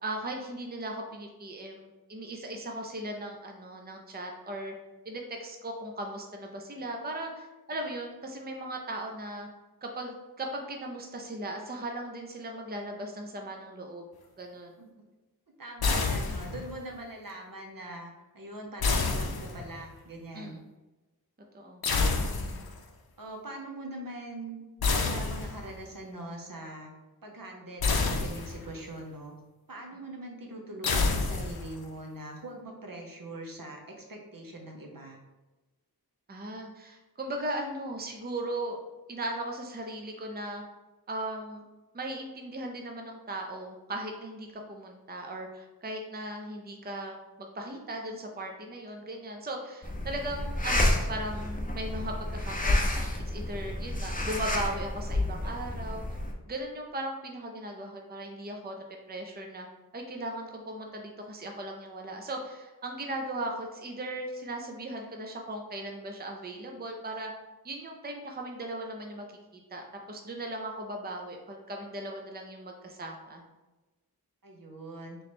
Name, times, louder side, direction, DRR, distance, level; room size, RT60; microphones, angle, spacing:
voice 1, 0.0-4.7 5.1-9.5 9.8-14.1 14.4-14.7 20.3-20.6 21.5-21.8 36.3-38.8 39.1-40.6 41.1-41.6 41.9-56.0 56.5-59.7 59.9-67.3 67.6-69.3 69.7-73.4, right 1 dB, 25° right, 2 dB, 0.6 m, -38 dB
voice 2, 15.6-20.6 22.1-22.6 23.2-24.6 24.8-26.9 27.2-29.3 29.7-35.2 74.4-75.2, right 1 dB, 65° right, 0 dB, 0.8 m, -42 dB
sound 1, 15.8-16.8 18.8-19.9 21.8-22.8 24.8-25.8 27.8-28.8 30.8-31.8, left 4 dB, 75° left, 0.6 m, -28 dB
sound 2, 49.8-56.3, left 1 dB, 20° left, 0.6 m, -30 dB
3.1 x 3.0 x 4.2 m, 1.1 s
wide cardioid pair, 45°, 37 cm